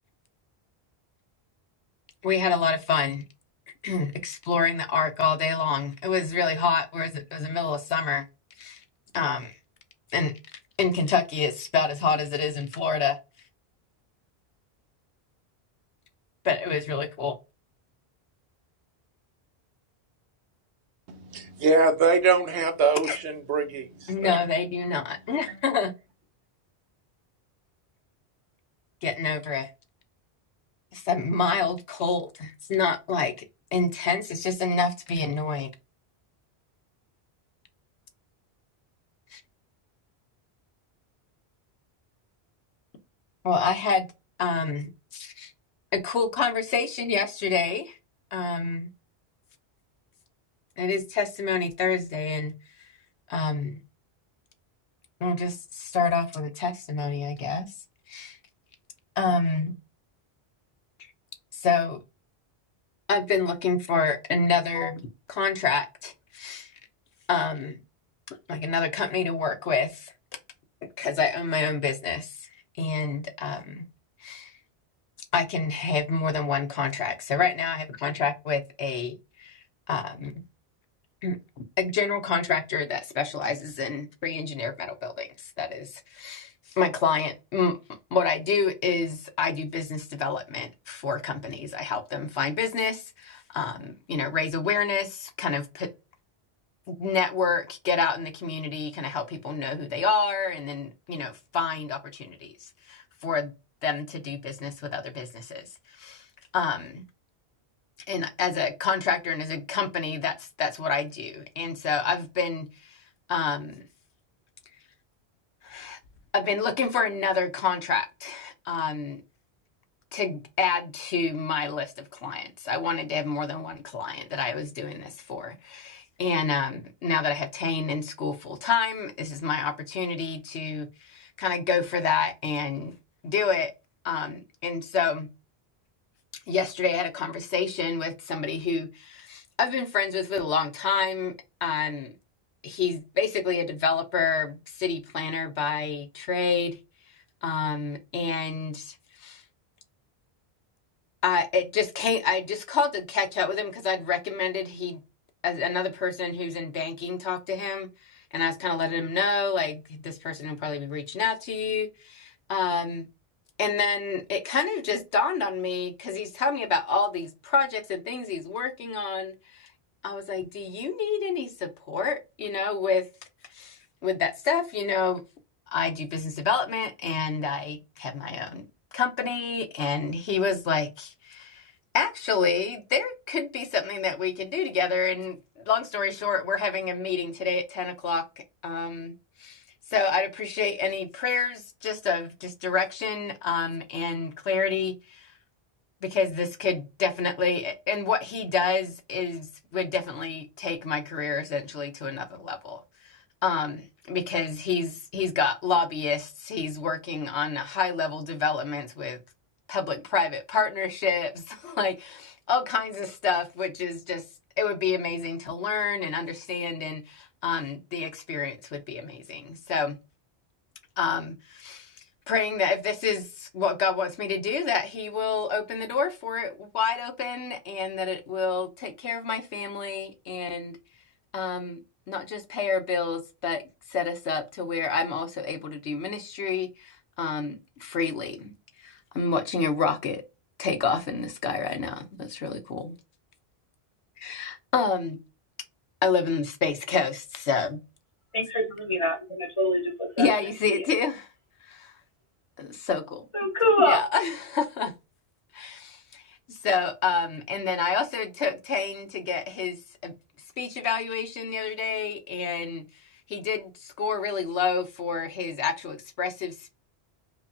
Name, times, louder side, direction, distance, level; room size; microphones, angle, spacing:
voice 1, 2.2-3.2 3.8-8.2 8.6-8.8 9.1-9.5 10.1-10.3 10.8-13.2 16.4-17.4 23.0-23.2 24.1-25.9 29.0-29.7 30.9-33.3 33.7-35.7 39.3-39.4 43.4-44.1 44.4-45.5 45.9-48.0 48.3-48.9 50.8-52.5 53.3-53.8 55.2-57.7 58.1-58.4 59.2-59.7 61.5-62.0 63.1-65.0 65.3-66.7 67.3-67.8 68.3-70.1 71.0-72.3 72.8-73.9 74.2-74.5 75.3-79.6 79.9-80.4 81.2-81.4 81.8-85.3 85.6-87.8 88.1-95.9 96.9-102.5 102.9-103.5 103.8-105.7 106.0-106.2 106.5-107.0 108.1-112.7 113.3-113.8 115.6-116.0 116.3-119.2 120.1-130.9 131.1-132.9 133.2-133.7 134.0-135.3 136.5-141.3 141.6-142.1 142.6-146.8 147.4-148.9 149.2-149.4 151.2-155.0 155.4-163.1 163.6-169.3 169.6-169.7 170.0-173.0 173.5-175.2 175.7-178.6 178.9-181.6 181.9-188.2 188.6-189.1 189.4-189.6 189.9-195.3 196.0-199.5 199.7-202.8 203.4-209.2 209.7-214.2 214.6-220.0 221.0-221.9 222.3-230.8 231.3-231.8 232.1-233.6 233.9-238.5 238.8-240.2 240.6-242.9 244.2-245.2 246.0-247.8 250.2-251.3 251.7-251.9 252.6-253.3 253.8-254.9 255.5-256.2 256.5-259.8 260.0-260.1 260.6-262.8 263.3-266.7, left 5 dB, 85° left, 1.0 m, -28 dB
voice 2, 21.1-24.4, right 4 dB, 90° right, 1.1 m, -23 dB
voice 3, 248.3-249.8 250.2-250.3 250.7-250.8 253.3-254.0, left 1 dB, 30° left, 1.0 m, -23 dB
5.0 x 2.2 x 2.6 m
omnidirectional pair, 1.1 m